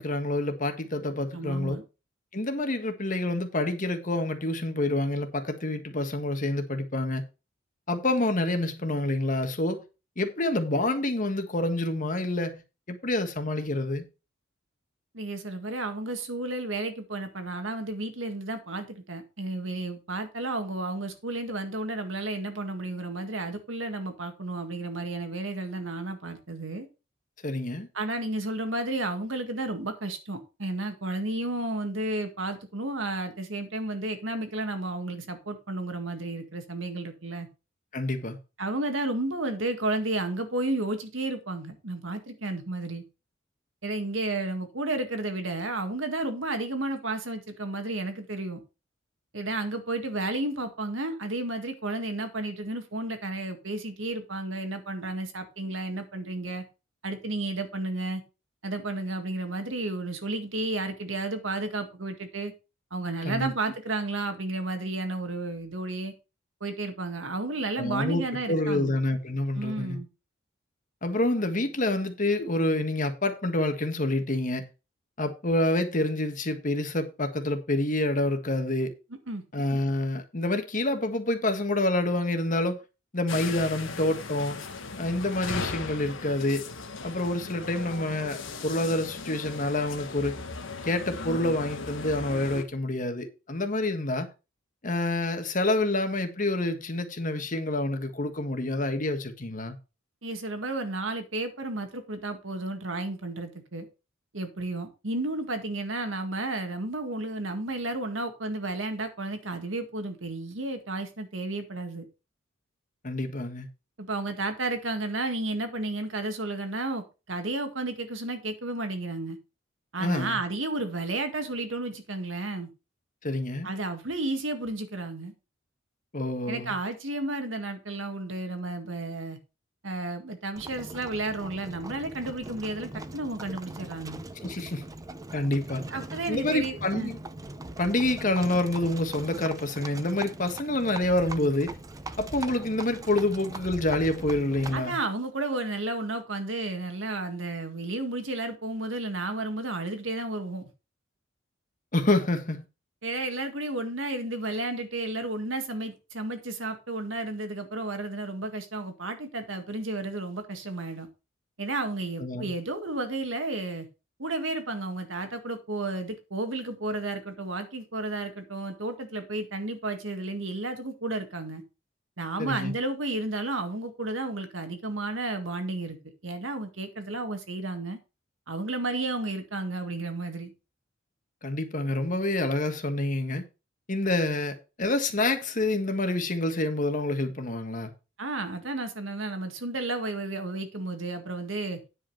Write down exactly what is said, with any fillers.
இருக்கிறாங்களோ, இல்ல பாட்டி, தாத்தா பார்த்துக்கிறாங்களோ, ஆமாமா. இந்த மாரி இருக்கிற பிள்ளைகள் வந்து படிக்கிறக்கோ அவங்க டியூஷன் போயிருவாங்க. இல்ல பக்கத்து வீட்டு பசங்களோட சேர்ந்து படிப்பாங்க. அப்பா, அம்மாவ நெறைய மிஸ் பண்ணுவாங்க இல்லைங்களா? ஸோ, எப்படி அந்த பாண்டிங் வந்து குறைஞ்சிருமா? இல்ல எப்படி அத சமாளிக்கிறது? நீங்க சொல்ற மாரி அவங்க சூழல் வேலைக்கு போன இப்ப நானா வந்து வீட்ல இருந்து தான் பார்த்துக்கிட்டேன். அ வே பார்த்தாலும் அவங்க அவங்க ஸ்கூல்லேருந்து வந்தவுடனே நம்மளால என்ன பண்ண முடியுங்கிற மாதிரி அதுக்குள்ள நம்ம பார்க்கணும் அப்படிங்கிற மாரியான வேலைகள் தான் நானா பார்த்தது. சரிங்க. ஆனா நீங்க சொல்ற மாதிரி அவங்களுக்கு தான் ரொம்ப கஷ்டம். ஏன்னா குழந்தையும் வந்து பார்த்துக்கணும். அட் த சேம் டைம் வந்து எக்கனாமிக்கலா நம்ம அவங்களுக்கு சப்போர்ட் பண்ணுங்கிற மாதிரி இருக்கிற சமயங்கள் இருக்குல்ல. கண்டிப்பா. அவங்க தான் ரொம்ப வந்து குழந்தைய அங்க போயும் யோசிச்சுக்கிட்டே இருப்பாங்க. நான் பார்த்துருக்கேன் அந்த மாதிரி. ஏன்னா, இங்க நம்ம கூட இருக்கிறத விட, அவங்க தான் ரொம்ப அதிகமான பாசம் வச்சிருக்க மாதிரி எனக்கு தெரியும். ஏன்னா, அங்க போயிட்டு வேலையும் பார்ப்பாங்க. அதே மாதிரி குழந்தை என்ன பண்ணிட்டு இருக்குன்னு ஃபோன்ல கன பேசிட்டே இருப்பாங்க. என்ன பண்றாங்க? சாப்பிட்டீங்களா? என்ன பண்றீங்க? அடுத்து நீங்க இத பண்ணுங்க, அத பண்ணுங்க அப்படிங்கிற மாதிரி ஒண்ணு சொல்லிக்கிட்டே யார்கிட்டயாவது பாதுகாப்புக்கு விட்டுட்டு, அவங்க நல்லா தான் கண்டிப்பா. பார்த்துக்கிறாங்களா? அப்படிங்கிற மாதிரியான ஒரு இதோடயே போயிட்டே இருப்பாங்க. அவங்களும் நல்ல அவங்களும் பாண்டிங்கா தான் இருக்காங்க. பெற்றோர்கள் தானே! அப்புறம் என்ன ம். பண்றதுங்க? அப்புறம் இந்த வீட்ல வந்துட்டு ஒரு நீங்க அபார்ட்மெண்ட் வாழ்க்கைன்னு சொல்லிட்டீங்க. அப்பவே தெரிஞ்சிருச்சு பெருசா பக்கத்துல பெரிய இடம் இருக்காது. ம்ஹ்ம். ஆ இந்த மாரி கீழ அப்பப்போ போய் பசங்க கூட விளையாடுவாங்க. இருந்தாலும் இந்த மைதானம், தோட்டம் அ இந்த மாரி விஷயங்கள் இருக்காது. அப்புறம் ஒரு சில டைம் நம்ம பொருளாதார சிச்சுவேஷன்னால அவனுக்கு ஒரு கேட்ட பொருள வாங்கிட்டு வந்து அவன விளையாட வைக்க முடியாது. அந்த மாரி இருந்தா, ஆ செலவில்லாம எப்படி ஒரு சின்ன சின்ன விஷயங்கள அவனுக்கு குடுக்க முடியும்? அதான் ஐடியா வச்சிருக்கீங்களா? நீங்க சொல்ற மாரி ஒரு நாலு பேப்பர் மாத்திரம் குடுத்தா போதும் ட்ராயிங் பண்றதுக்கு. எப்படியும். இன்னொன்னு பார்த்தீங்கன்னா, நாம ரொம்ப ஒழு நம்ம எல்லாரும் ஒண்ணா உட்காந்து விளையாண்டா குழந்தைக்கு அதுவே போதும். பெரிய டாய்ஸ்லாம் தேவையே படாது. கண்டிப்பாங்க. இப்ப அவங்க தாத்தா இருக்காங்கன்னா, நீங்க என்ன பண்ணீங்கன்னு கதை சொல்லுங்கன்னா, கதையா உட்காந்து கேட்க சொன்னா கேட்கவே மாட்டேங்கிறாங்க. ஆ ஆனா, அதையே ஒரு விளையாட்டா சொல்லிட்டோம்னு வச்சுக்கோங்களேன், சரிங்க. அது அவ்ளோ ஈஸியா புரிஞ்சுக்கிறாங்க. ஓ! எனக்கு ஆச்சரியமா இருந்த நாட்கள்லாம் உண்டு. நம்ம இப்ப இப்ப தம்ஷேர்ஸ்லாம் விளையாடுறோம்ல, நம்மளாலே கண்டுபிடிக்க முடியாததுல டக்குனு அவங்க கண்டுபிடிச்சிடுறாங்க. கண்டிப்பா. அப்பதான் இந்த எனக்கு மாரி தெரியுது. பண்டி பண்டிகை காலம்லாம் வரும்போது, உங்க சொந்தக்கார பசங்க, இந்த மாரி பசங்கலாம் நெறைய வரும்போது, அப்போ உங்களுக்கு இந்த மாரி பொழுதுபோக்குகள் ஜாலியா போயிரும் இல்லைங்களா? அதான் அவங்க கூட ஒரு நல்லா ஒண்ணா உட்காந்து, நல்லா அந்த லீவ் முடிச்சு எல்லாரும் போம்போதோ, இல்ல நான் வரும்போதோ அழுதுகிட்டே தான் வருவோம். ஏன்னா எல்லாரும் கூடயும் ஒண்ணா இருந்து விளையாண்டுட்டு, எல்லாரும் ஒண்ணா சமை சமைச்சு சாப்பிட்டு ஒண்ணா இருந்ததுக்கப்புறம் வர்றதுனா ரொம்ப கஷ்டம். அவங்க பாட்டி, தாத்தா பிரிஞ்சு வர்றது ரொம்ப கஷ்டமாயிடும். ஏன்னா அவங்க எப் அதான். ஏதோ ஒரு வகையில அஹ், கூடவே இருப்பாங்க. அவங்க தாத்தா கூட கோ இதுக்கு கோவிலுக்கு போறதா இருக்கட்டும், வாக்கிங் போறதா இருக்கட்டும், தோட்டத்தில போய் தண்ணி பாய்ச்சறதுலேருந்து எல்லாத்துக்கும் கூட இருக்காங்க. நாம சரிங்க. அந்த அளவுக்கு இருந்தாலும், அவங்க கூட தான் அவங்களுக்கு அதிகமான பாண்டிங் இருக்கு. ஏன்னா, அவங்க கேட்கறதெல்லாம் அவங்க செய்றாங்க. அவங்கள மாரியே அவங்க இருக்காங்க அப்படிங்கிற மாதிரி. கண்டிப்பாங்க. ரொம்பவே அழகா சொன்னீங்கங்க. இந்த ஏதாவது ஸ்நாக்ஸு இந்த மாரி விஷயங்கள் செய்யும்போதெல்லாம் உங்களுக்கு ஹெல்ப் பண்ணுவாங்களா? ஆ அதான் நான் சொன்னேன்ல, நம்ம சுண்டல்லாம் வை வை வைக்கும்போது, அப்புறம் வந்து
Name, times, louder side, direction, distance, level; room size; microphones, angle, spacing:
voice 1, 0.0-1.8 2.3-7.2 7.9-9.8 10.2-12.6 12.9-14.0 27.4-27.9 37.9-38.4 63.2-63.5 67.8-70.0 71.0-74.7 75.2-78.9 79.5-82.8 83.1-84.6 85.0-86.6 87.0-90.3 90.8-94.3 94.8-99.7 113.0-113.7 120.0-120.4 123.2-123.7 126.1-126.7 134.4-134.9 135.3-135.8 136.3-137.2 137.8-141.8 142.2-144.9 151.9-152.6 162.2-162.5 172.4-172.7 181.4-183.4 183.9-187.9, left 1 dB, 40° left, 1.5 m, -27 dB
voice 2, 1.3-1.8 15.1-26.9 27.9-37.5 38.6-43.0 43.8-48.6 49.3-56.6 57.0-58.2 58.6-62.5 62.9-66.1 66.6-68.9 69.5-70.1 79.3-79.4 100.2-103.9 104.3-112.1 114.0-119.4 119.9-122.7 123.6-125.3 126.5-129.4 129.8-134.2 135.9-137.1 144.7-150.7 153.0-161.1 161.6-163.9 164.2-171.6 172.2-176.0 176.2-178.0 178.5-180.5 188.2-191.8, right 2 dB, 85° right, 1.9 m, -32 dB
sound 1, 83.3-92.6, left 4 dB, 80° left, 1.3 m, -37 dB
Livestock farm animals working animals, 130.6-144.9, right 2 dB, 20° right, 0.6 m, -41 dB
9.8 x 5.4 x 5.5 m
head